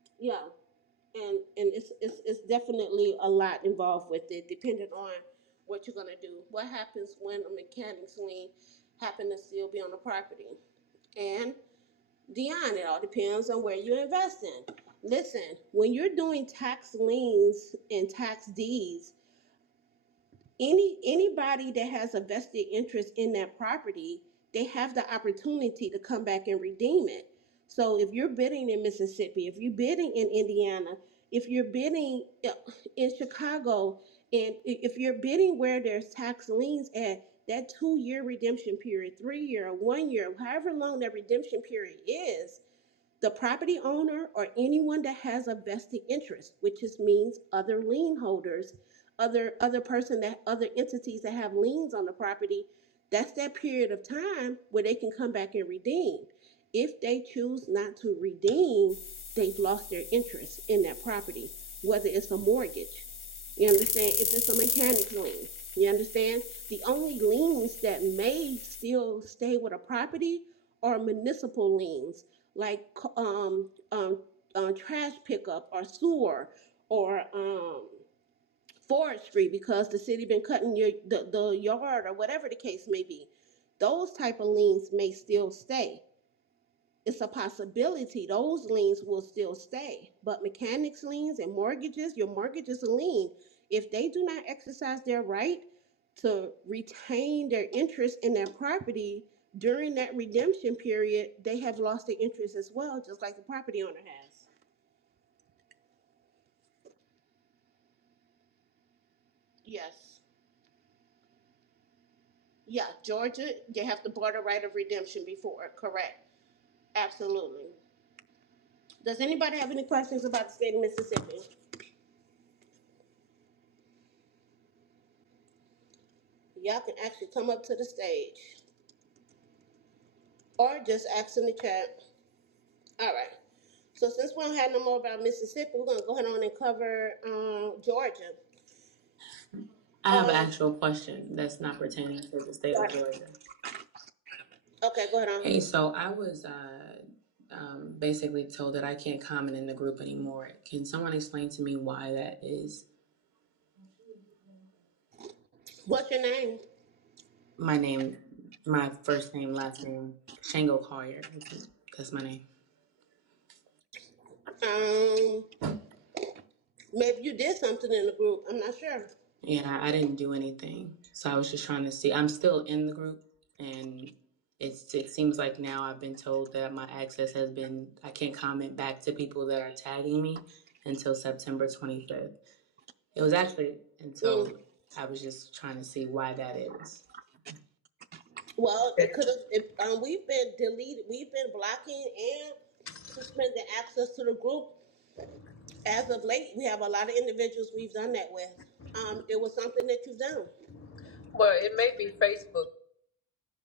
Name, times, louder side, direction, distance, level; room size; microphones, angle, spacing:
voice 1, 0.2-0.5 1.1-5.2 5.7-8.5 9.0-10.6 11.2-11.6 12.4-14.8 15.0-19.0 20.6-24.2 24.5-27.2 27.7-31.0 31.3-33.9 34.3-37.2 37.5-42.5 43.2-48.7 49.2-52.6 53.1-56.3 56.7-59.0 59.4-61.5 61.8-63.0 63.6-65.5 65.8-70.4 70.8-72.2 72.6-74.2 74.5-76.5 76.9-77.9 78.9-83.2 83.8-86.0 87.1-93.3 93.7-95.6 96.2-99.2 99.5-104.3 109.7-110.2 112.7-116.2 116.9-117.7 119.0-121.5 121.8-121.9 126.6-128.6 130.6-132.1 133.0-133.4 134.0-138.3 140.1-140.5 142.7-143.0 143.6-144.4 144.8-145.5 155.2-155.3 155.7-156.6 160.3-160.4 161.4-161.7 163.9-164.1 164.6-165.5 166.1-166.4 166.9-169.1 184.2-184.5 184.9-185.0 186.7-186.9 187.1-187.2 188.1-188.2 188.6-192.5 193.2-194.7 195.2-195.4 195.8-198.5 198.9-200.5, right 6 dB, 30° right, 0.3 m, -30 dB
sound 1, 58.9-68.8, left 6 dB, 60° left, 1.4 m, -35 dB
voice 2, 139.2-139.6 140.0-143.2 145.0-145.1 145.4-147.1 147.5-152.8 154.1-154.2 154.5-154.6 157.6-160.1 160.4-161.7 161.9-162.4 165.6-165.7 169.4-173.2 173.6-174.1 174.6-180.6 180.8-182.3 183.2-184.5 185.0-187.0 187.5-187.6, right 7 dB, 85° right, 0.9 m, -32 dB
voice 3, 192.9-193.3 195.2-195.9 198.8-198.9 200.9-202.7, left 6 dB, 40° left, 0.8 m, -29 dB
14.5 x 5.4 x 2.2 m
cardioid pair, 75°, 36 cm